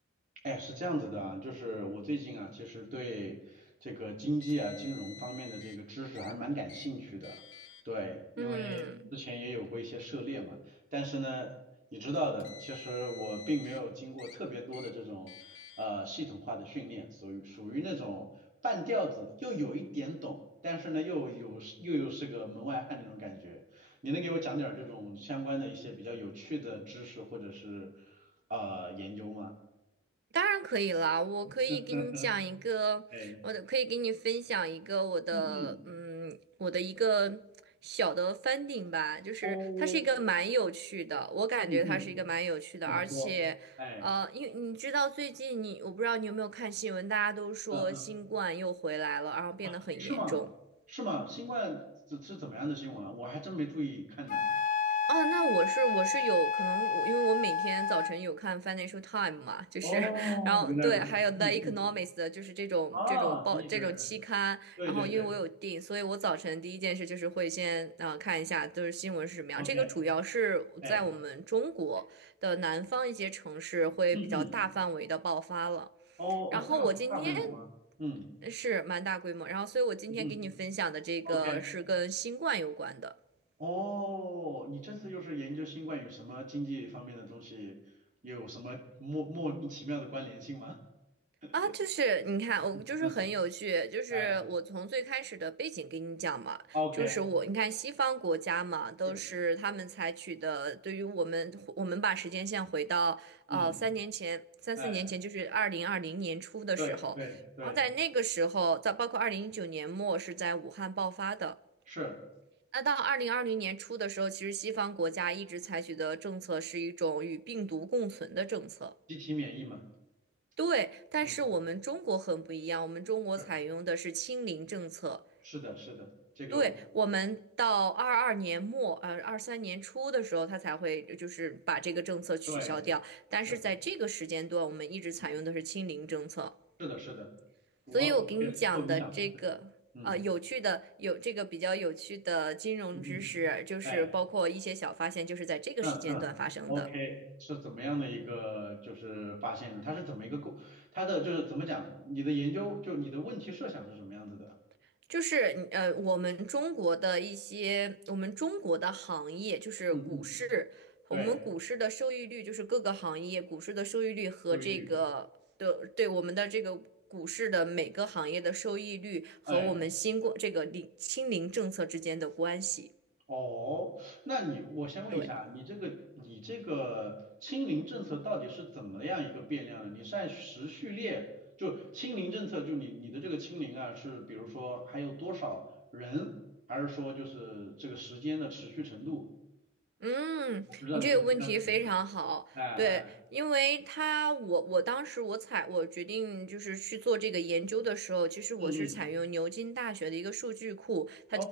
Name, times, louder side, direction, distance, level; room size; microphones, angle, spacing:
voice 1, 0.4-7.4 7.8-8.9 9.1-11.5 11.9-18.3 18.6-28.2 28.5-29.6 31.7-32.3 33.1-33.4 35.3-35.7 39.4-40.0 41.6-42.1 42.9-43.3 43.8-44.1 47.7-48.0 49.6-50.4 50.9-51.8 52.1-54.5 59.8-61.0 61.3-61.7 62.9-64.0 64.8-65.3 69.6-69.9 70.8-71.0 74.1-74.5 76.2-77.7 78.0-78.3 80.1-80.4 81.2-81.6 83.6-87.8 88.2-90.8 91.4-91.7 92.7-93.1 94.1-94.3 96.7-97.2 99.1-99.2 103.5-103.7 104.8-105.0 106.8-107.8 111.9-112.2 119.1-119.8 121.2-121.4 123.4-123.5 125.4-126.1 126.4-126.7 132.5-132.7 133.5-133.6 135.2-135.3 136.8-137.3 137.9-138.1 138.4-139.1 139.9-140.1 142.9-143.3 143.8-144.0 145.8-146.2 146.7-154.5 159.9-160.2 161.1-161.3 164.5-164.9 169.5-169.7 173.3-181.3 181.6-185.7 185.9-186.4 186.7-189.3 190.8-191.5 192.5-193.1 198.6-199.0 201.3-201.4, right 1 dB, 45° right, 2.7 m, -37 dB
Car, 4.4-5.8 6.1-6.3 6.7-6.9 7.2-7.8 8.6-8.8 9.8-9.9 12.2-13.8 14.2-14.4 14.7-14.9 15.3-15.8, left 7 dB, 90° left, 1.4 m, -50 dB
voice 2, 8.4-9.0 30.3-37.4 37.8-43.5 44.0-50.5 55.1-75.9 76.5-77.5 78.4-83.1 91.5-96.6 97.0-107.2 107.6-111.6 112.7-118.9 120.6-125.2 126.5-136.5 137.9-139.7 140.0-146.9 155.1-160.8 161.1-165.3 165.6-172.9 175.1-175.3 190.0-192.4 192.8-193.0 193.3-201.4, right 5 dB, 60° right, 0.5 m, -33 dB
Wind instrument woodwind instrument, 54.3-58.2, left 6 dB, 45° left, 0.6 m, -30 dB
27.5 x 12.0 x 3.3 m
head